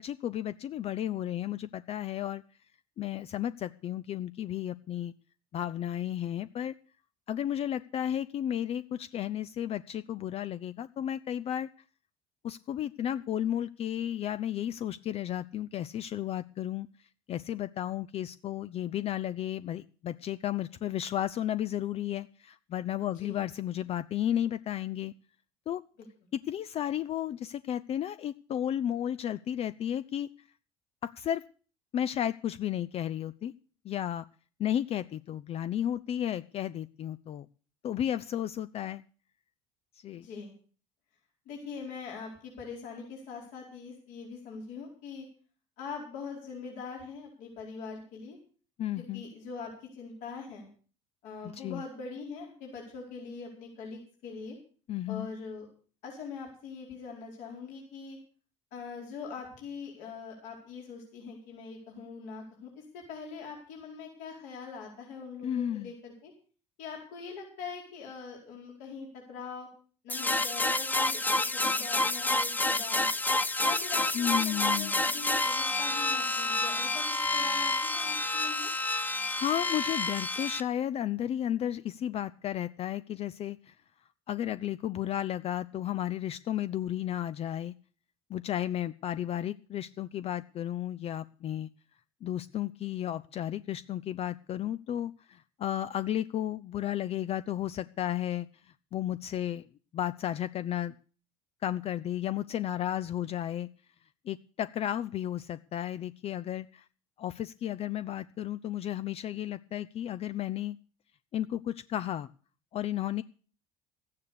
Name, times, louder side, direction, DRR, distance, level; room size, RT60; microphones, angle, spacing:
voice 1, 0.0-2.4 3.0-5.1 5.5-6.7 7.3-11.7 12.4-16.9 17.3-25.1 25.7-25.8 26.3-30.3 31.0-31.4 31.9-33.5 33.8-34.2 34.6-37.5 37.8-39.0 40.0-40.3 48.8-49.2 51.4-51.8 54.9-55.3 65.4-65.9 74.1-75.0 79.3-83.7 84.3-87.7 88.3-91.7 92.2-99.7 99.9-100.9 101.6-103.7 104.3-106.9 107.2-110.8 111.3-112.3 112.7-113.2, left 11 dB, 45° left, 14 dB, 0.6 m, -33 dB
voice 2, 40.2-40.5 41.5-45.3 45.8-48.4 49.0-50.7 51.2-54.6 55.1-55.7 56.0-58.2 58.7-66.3 66.8-69.7 70.0-73.1 73.6-78.7, left 5 dB, 70° left, -1 dB, 4.8 m, -43 dB
sound 1, 70.1-80.6, left 2 dB, 10° left, 1.0 m, -29 dB
13.5 x 9.7 x 6.8 m, 0.41 s
hypercardioid pair, 75°, 14 cm